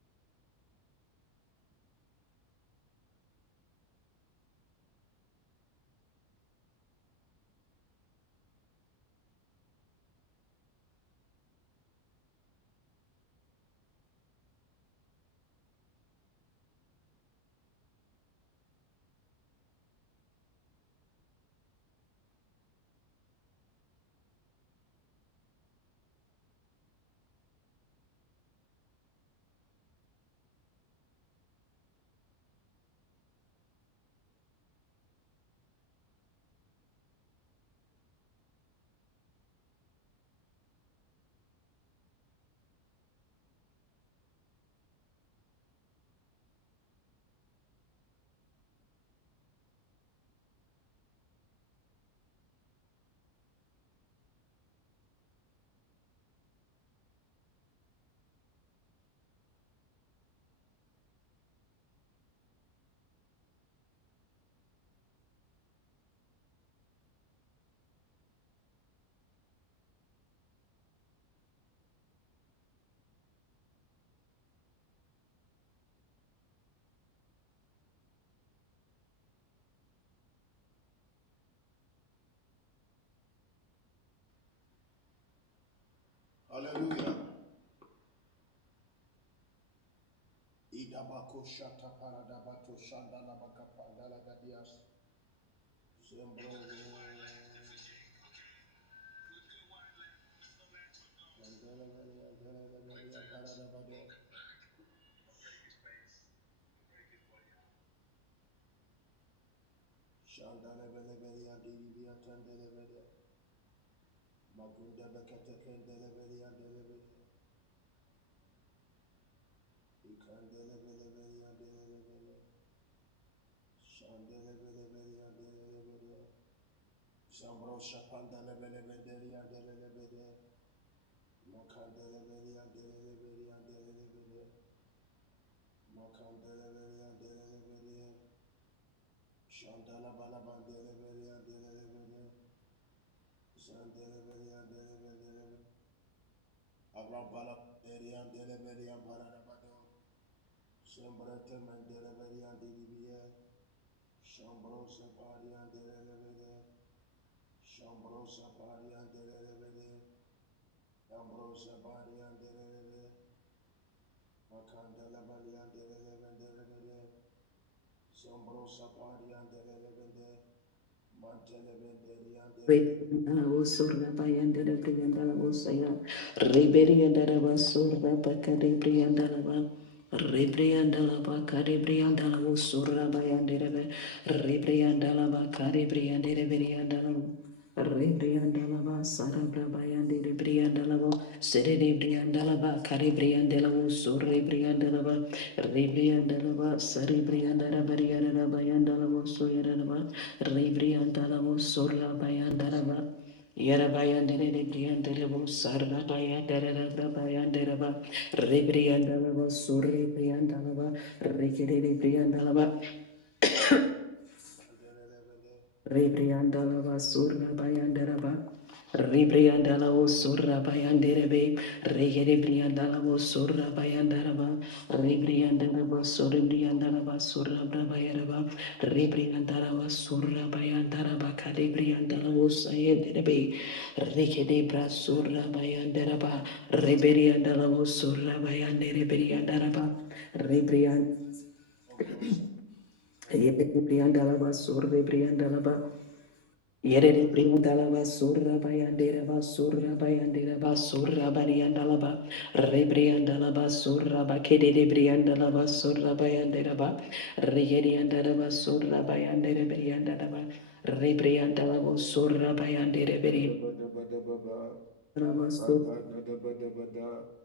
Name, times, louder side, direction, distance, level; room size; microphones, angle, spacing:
voice 1, 86.5-87.3 90.7-94.8 96.0-104.6 104.9-106.2 106.9-107.0 107.3-107.5 110.3-113.1 114.5-117.2 120.0-122.4 123.8-126.3 127.3-130.4 131.4-134.5 135.9-138.2 139.5-142.3 143.6-145.6 146.9-147.5 147.8-149.9 150.9-153.3 154.2-156.6 157.6-160.0 161.1-163.1 164.5-167.1 168.1-170.4 171.1-173.0 213.7-213.8 214.7-215.6 241.9-242.4 243.2-243.7 247.0-247.3, equal, 5° right, 2.0 m, -51 dB
voice 2, 173.1-179.7 180.1-187.3 187.8-203.1 203.6-213.0 213.4-213.8 215.9-218.4 218.7-241.1 242.0-242.4 243.3-245.8 246.8-263.5 265.2-265.8, left 4 dB, 65° left, 1.3 m, -27 dB
voice 3, 263.3-264.8 265.6-267.3, right 2 dB, 50° right, 1.3 m, -38 dB
17.0 x 5.7 x 5.2 m
omnidirectional pair, 1.6 m